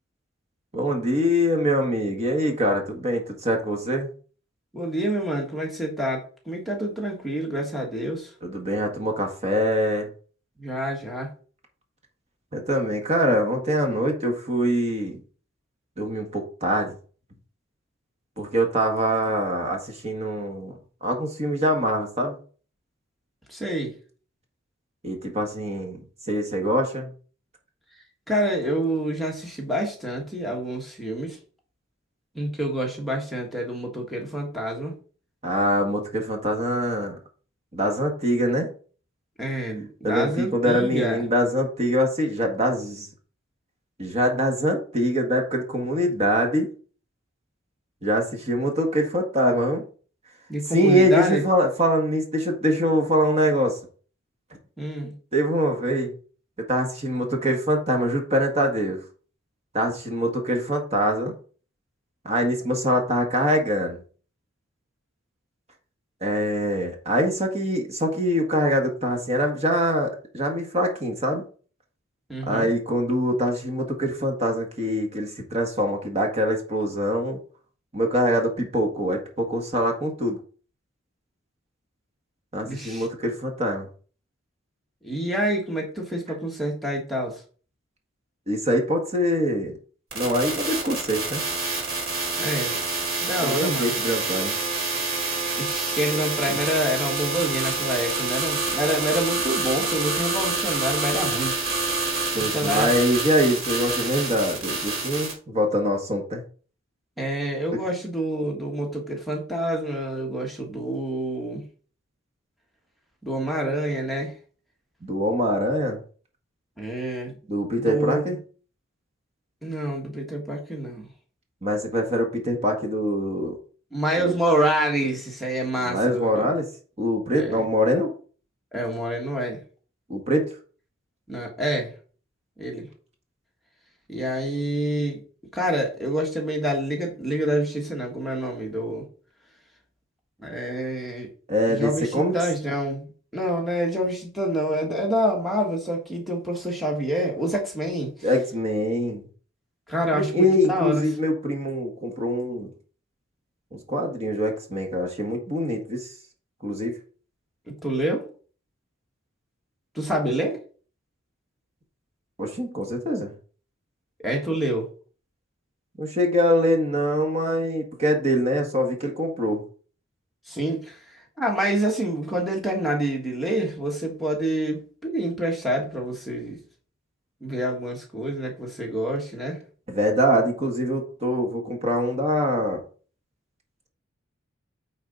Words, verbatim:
Bom dia, meu amigo. E aí, cara, tudo bem? Tudo certo com você? Bom dia, meu mano. Como é que você tá? Comigo tá tudo tranquilo, graças a Deus. Tudo bem? Já tomou café? Já, já. Eu também. Cara, ontem à noite eu fui dormir um pouco tarde, porque eu tava assistindo alguns filmes da Marvel, sabe? Sei. E tipo assim, você você gosta? Cara, eu já assisti bastante alguns filmes. Um que eu gosto bastante é do Motoqueiro Fantasma. Ah, Motoqueiro Fantasma das antigas, né? É, Eu lembro das que quando era menino, antigas. das antigas, eu assisti, já das, já das antigas, da época de comunidade, já assisti Motoqueiro Fantasma, viu? De Sim, e deixa eu comunidade? falar, falando nisso, deixa, eu- deixa eu falar um negócio. Hum. Teve uma vez, eu tava assistindo Motoqueiro Fantasma, juro perante a Deus. Tava assistindo Motoqueiro Fantasma, aí nisso meu celular tava carregando. É, aí só que, só que o carregador que tava assim era já, já meio fraquinho, sabe? Aí Uhum. quando eu tava assistindo Motoqueiro Fantasma, que, que ele se transforma, que dá aquela explosão, o meu carregador pipocou, aí pipocou o celular com tudo. Tava assistindo Ixi. Motoqueiro Fantasma. E aí, como é que tu fez pra consertar e tal? Isso aí pode ser. Não, aí vai ter conceito, né? É, da Eu hora, lembrei mano. de Grand Prime. Ixi, Amazon Prime era, era uma bombazinha naquela época, não era, era, era muito bom, foi muito revolucionário, mas era ruim. Sim, sim. Sei. Mas e aí, você gosta mesmo da, do, do filme? Voltando ao assunto, né? É, eu gosto do, do Motoqueiro Fantasma, eu gosto do, do Homem-Aranha, né? Do Homem-Aranha? É, Do Peter do. Parker? Não, do Peter Parker não. Mas você prefere o Peter Parker do. Miles Do Morales, isso aí é massa. Miles Do, do- Morales? O preto? Não, o é, moreno? é, o Moreno é. O preto? Não, é, ele. E aí, cara, eu gosto também da Liga, Liga da Justiça, não, como é o nome? Do. É, É D C Jovens Titãs, Comics? não. Não, né? Jovens Titãs não. É, da- é da Marvel, só que tem o Professor Xavier, os X-Men. X-Men. Cara, eu acho muito E, da hora. inclusive, meu primo comprou um- uns quadrinhos do X-Men, cara. Achei muito bonito, viu? Inclusive. Tu leu? Tu sabe ler? Oxi, com certeza. Aí tu leu. Não cheguei a ler, não, mas. Porque é dele, né? Eu só vi que ele comprou. Sim. Ah, mas assim, quando ele terminar de, de ler, você pode pedir emprestado pra você ver algumas coisas, né, que você goste, né? É verdade. Inclusive, eu tô, vou comprar um da.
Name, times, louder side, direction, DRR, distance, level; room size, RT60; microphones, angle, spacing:
voice 1, 0.7-4.1 8.4-10.1 12.5-15.2 16.0-16.9 18.4-22.4 25.0-27.1 35.4-37.2 37.7-38.7 40.0-43.1 44.0-46.7 48.0-49.9 50.7-53.7 55.0-56.1 56.7-59.0 59.7-61.3 62.2-64.0 66.2-71.4 72.5-77.4 77.9-80.4 82.5-83.9 88.5-89.7 90.1-91.4 93.4-94.6 96.5-96.6 102.3-106.4 115.0-116.0 117.5-118.4 121.6-123.5 124.2-124.4 125.8-126.6 127.0-128.1 130.1-130.5 141.5-142.3 148.2-149.3 150.1-152.7 153.7-156.1 156.6-156.9 162.4-163.3 166.0-169.6 179.9-182.8, equal, 30° right, 3 dB, 1.6 m, -24 dB
voice 2, 4.7-8.3 10.6-11.3 23.5-24.0 28.3-31.4 32.3-35.0 39.4-41.2 50.5-51.4 54.8-55.1 72.3-72.7 82.6-83.1 85.0-87.4 92.4-92.8 93.2-93.9 95.6-101.5 102.4-102.9 107.2-111.6 113.2-114.3 116.8-117.3 117.7-118.3 119.6-121.1 123.9-126.5 127.3-127.6 128.7-129.6 131.3-131.9 132.6-132.9 134.1-135.2 135.5-139.1 140.4-141.3 141.7-148.1 149.9-151.0 157.7-158.2 159.9-160.6 164.2-164.9 170.5-176.6 177.4-179.6, right 1 dB, ahead, -1 dB, 1.6 m, -27 dB
sound 1, 90.1-105.3, right 3 dB, 90° right, 3.2 m, -27 dB
9.3 x 4.2 x 4.0 m, 0.39 s
head